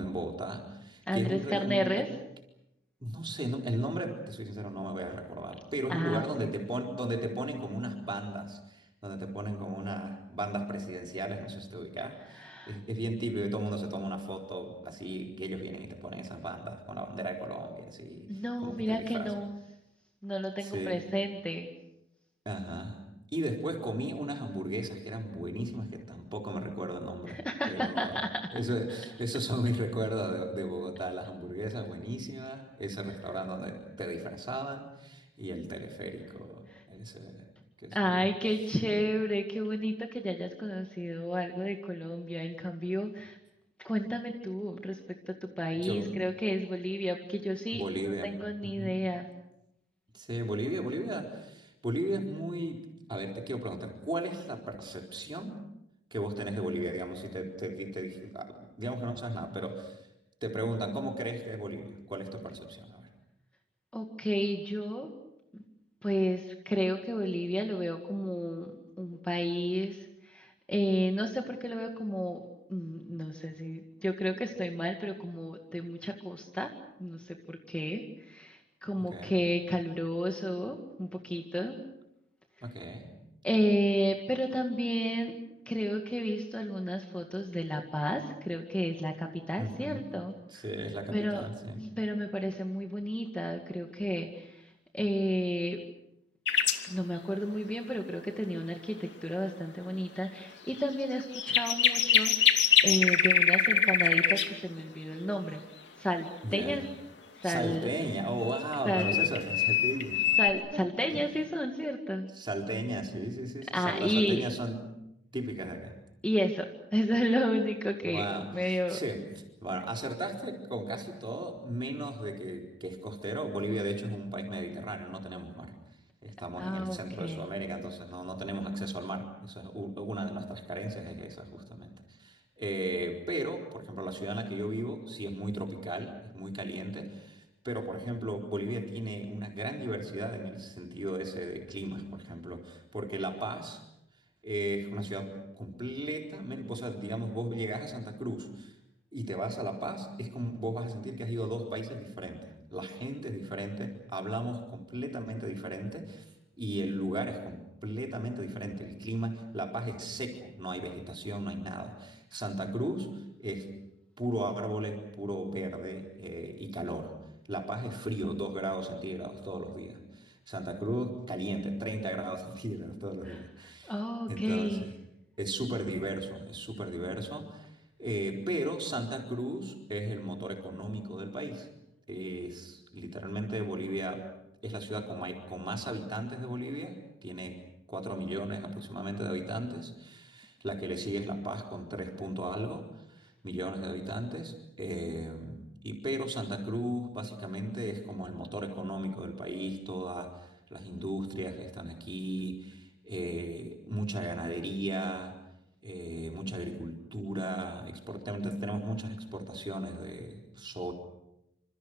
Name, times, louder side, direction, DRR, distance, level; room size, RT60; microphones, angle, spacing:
voice 1, 0.0-2.1 3.0-19.3 20.6-21.0 22.5-23.0 23.3-27.4 27.7-28.2 28.5-37.5 37.8-38.3 45.8-46.2 47.7-48.4 48.6-49.0 50.1-55.6 56.1-60.0 60.4-63.1 79.0-79.3 82.6-83.1 89.6-90.0 90.5-91.8 106.4-106.8 107.4-110.2 110.5-111.2 112.4-114.8 115.3-115.9 118.1-119.2 119.6-125.7 126.2-143.8 144.4-148.7 149.1-156.2 156.6-163.7 164.2-167.1 167.5-173.9 174.3-174.9 175.4-177.7 178.0-181.7 182.1-184.3 184.6-187.6 187.9-205.3 205.8-210.9, right 1 dB, 25° right, 2 dB, 4.3 m, -36 dB
voice 2, 1.1-2.1 5.9-6.3 12.3-12.8 18.3-19.6 20.2-21.7 27.3-28.3 36.7-36.8 37.9-43.4 43.8-45.0 45.3-47.8 48.4-49.3 63.9-65.1 65.5-65.6 66.0-68.7 69.0-72.4 72.7-76.7 77.0-81.8 83.4-85.3 85.7-90.7 91.1-91.4 91.8-95.8 96.8-102.5 102.8-105.6 106.0-106.8 107.4-107.9 108.8-109.2 110.4-112.3 113.7-114.5 116.2-116.7 116.9-118.3 118.5-119.0 126.6-127.5 173.3-173.4 173.8-174.9, equal, 5° left, 3 dB, 2.0 m, -32 dB
sound 1, 96.5-96.9 100.9-104.5 108.4-110.5, left 8 dB, 70° left, 2.6 m, -24 dB
28.0 x 27.5 x 6.6 m, 0.83 s
head